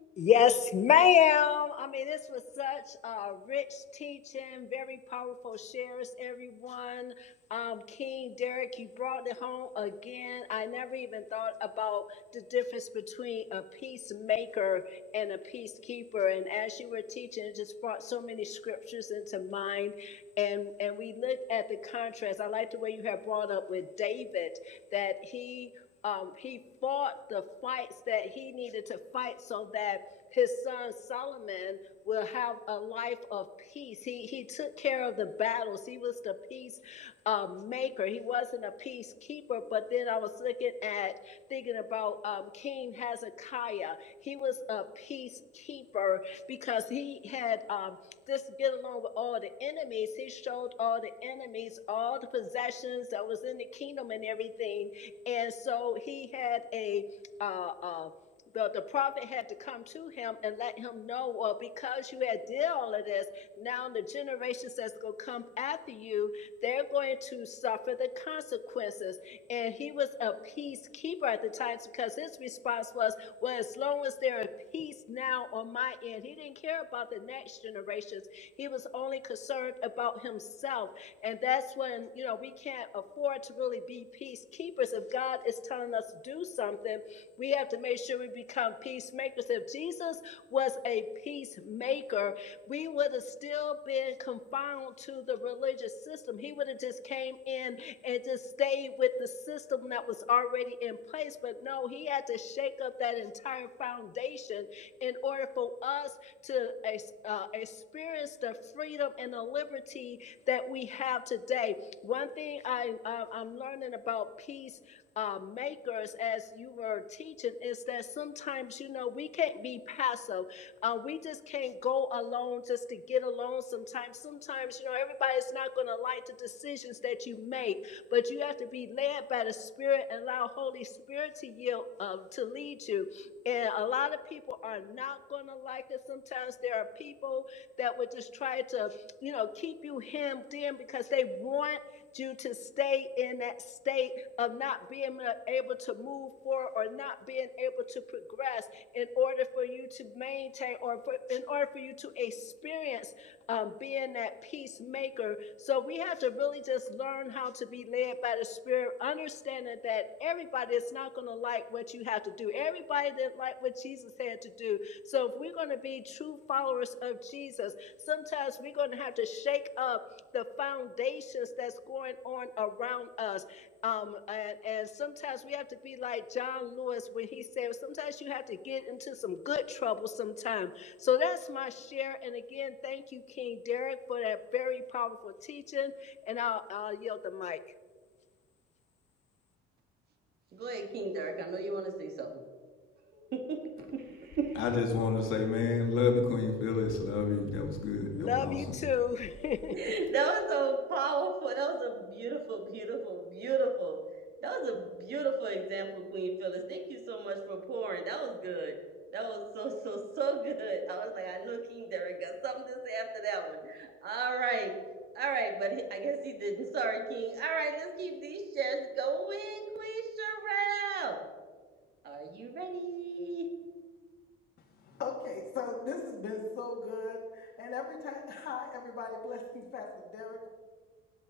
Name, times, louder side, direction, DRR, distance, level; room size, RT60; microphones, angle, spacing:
voice 1, 0.2-25.7 26.0-30.0 30.3-31.8 32.1-48.0 48.3-57.0 57.4-58.1 58.5-141.8 142.1-170.0 170.3-187.6 198.1-199.8, left 8 dB, 35° left, 15 dB, 0.5 m, -34 dB
voice 2, 190.5-192.4 193.1-194.6 199.7-204.0 204.4-208.8 209.1-214.7 215.1-221.2 222.0-223.5, right 4 dB, 50° right, 5 dB, 2.0 m, -34 dB
voice 3, 194.6-198.8, left 5 dB, 75° left, 2 dB, 2.4 m, -30 dB
voice 4, 224.8-230.5, left 4 dB, 55° left, -2 dB, 1.8 m, -39 dB
19.0 x 8.1 x 3.8 m, 1.5 s
cardioid pair, 135°, 21 cm